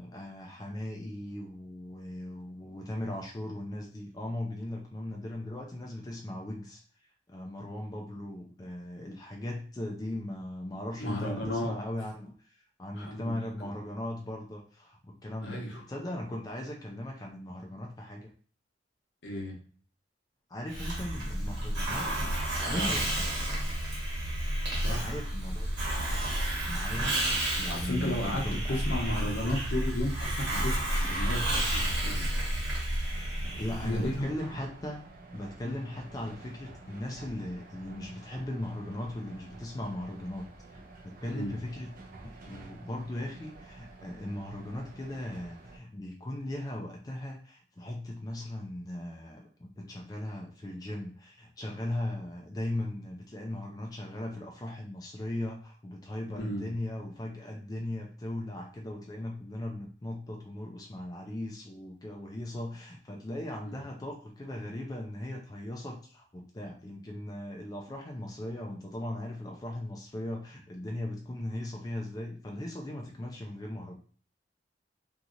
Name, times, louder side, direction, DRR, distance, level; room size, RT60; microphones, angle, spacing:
voice 1, 0.0-6.8 7.3-18.3 20.5-22.1 22.7-23.4 24.8-25.7 26.6-28.8 33.5-40.5 41.0-41.9 42.5-73.9, left 1 dB, 20° left, 0 dB, 0.4 m, -38 dB
voice 2, 11.0-11.7 13.0-13.4 15.4-15.8 19.2-19.5 24.8-25.2 27.7-32.3 33.8-34.3 41.3-41.6 56.4-56.7 63.6-63.8, left 1 dB, 75° left, 1 dB, 0.8 m, -34 dB
Hiss, 20.7-34.2, right 1 dB, 70° right, 1.3 m, -31 dB
sound 1, 33.0-45.8, right 2 dB, 50° right, 0.5 m, -50 dB
2.8 x 2.7 x 2.5 m, 0.44 s
head